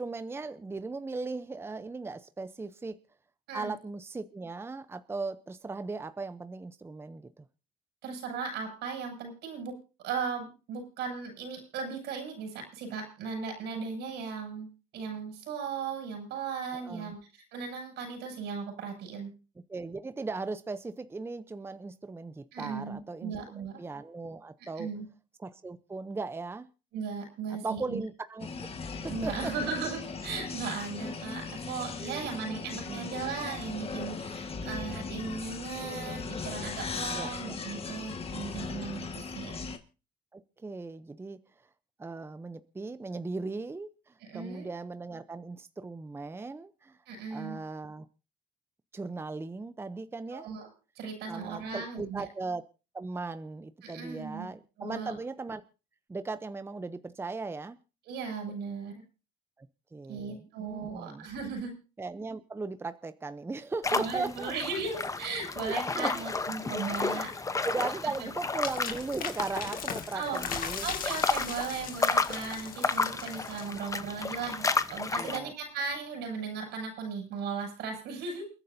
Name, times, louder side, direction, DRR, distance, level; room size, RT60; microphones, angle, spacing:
voice 1, 0.0-3.0 3.5-7.5 16.7-17.1 19.7-24.9 25.4-26.7 27.5-28.5 29.0-29.7 32.0-32.3 32.9-33.1 37.1-37.6 40.3-41.4 42.0-47.0 47.3-48.1 48.9-50.5 51.3-52.6 52.9-55.6 56.1-57.8 59.6-59.7 59.9-61.3 62.0-64.5 65.6-66.7 67.1-67.2 67.6-70.9 75.2-75.5, right 3 dB, 15° right, 12 dB, 0.7 m, -38 dB
voice 2, 8.0-9.7 10.0-14.7 14.9-19.3 22.5-23.8 24.6-25.1 26.9-28.0 29.1-39.6 44.3-44.7 47.1-47.6 50.3-50.7 51.0-52.3 53.8-54.5 54.8-55.2 58.1-58.9 60.1-61.7 63.9-67.3 70.1-70.4 70.8-78.5, right 5 dB, 85° right, 3 dB, 7.3 m, -37 dB
sound 1, 28.4-39.8, left 4 dB, 35° left, 1.7 m, -38 dB
sound 2, 63.8-75.4, left 4 dB, 20° left, 0.9 m, -32 dB
sound 3, 68.6-74.1, left 8 dB, 55° left, 2.1 m, -38 dB
29.0 x 9.9 x 2.7 m, 0.34 s
cardioid pair, 110°, 17 cm